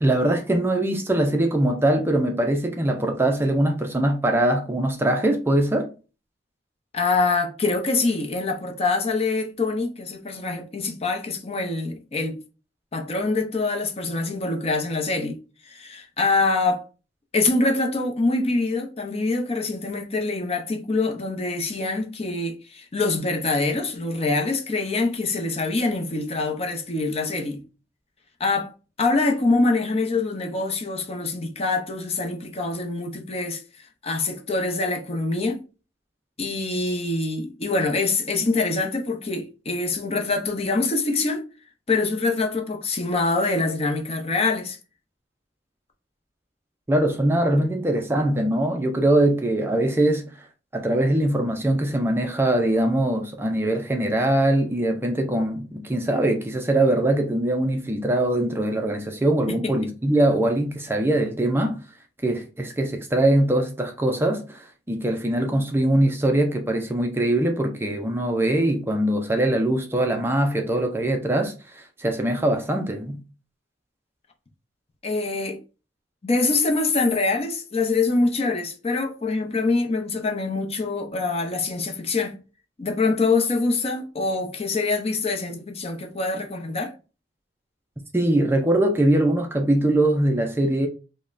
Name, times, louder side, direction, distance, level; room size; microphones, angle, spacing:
voice 1, 0.0-5.9 46.9-50.3 50.7-61.8 62.2-73.2 88.1-90.9, right 1 dB, 15° right, 0.4 m, -22 dB
voice 2, 6.9-12.4 12.9-15.4 15.7-16.8 17.3-27.6 28.4-28.7 29.0-33.6 34.0-35.6 36.4-41.4 41.9-44.8 59.5-59.7 75.0-75.6 76.2-82.4 82.8-86.9, left 3 dB, 35° left, 0.6 m, -24 dB
5.1 x 2.1 x 2.5 m
head